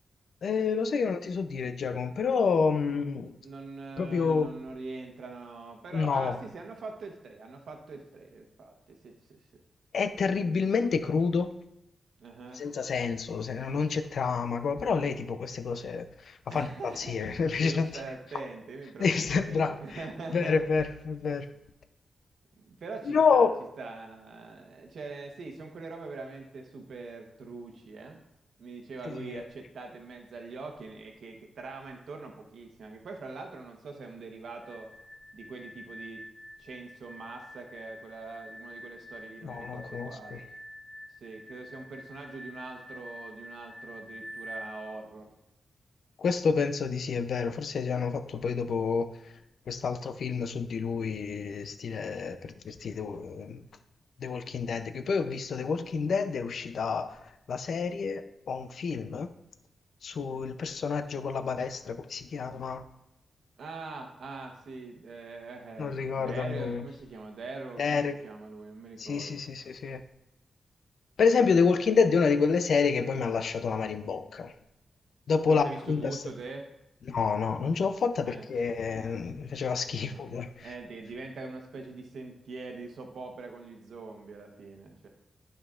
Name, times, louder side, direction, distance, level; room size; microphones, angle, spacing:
voice 1, 0.4-3.3 4.0-4.6 5.9-6.4 9.9-11.5 12.5-17.9 19.0-20.0 20.3-21.5 23.1-23.6 29.2-29.4 39.4-40.4 46.2-49.1 49.7-53.6 54.2-57.2 57.5-59.3 60.0-62.8 65.8-66.8 67.8-68.2 69.0-70.0 71.2-74.5 75.3-76.2 77.1-80.7, left 5 dB, 75° left, 0.6 m, -28 dB
voice 2, 3.4-9.1 12.2-12.6 16.5-20.6 22.6-23.5 23.8-28.2 28.6-34.9 35.3-36.2 36.6-40.5 41.2-45.3 63.6-69.4 75.5-76.7 78.2-78.4 79.9-80.3 80.6-85.1, right 3 dB, 75° right, 1.1 m, -43 dB
sound 1, 34.6-44.8, equal, 15° right, 2.8 m, -47 dB
11.5 x 5.1 x 2.5 m
cardioid pair, 85°, 0 cm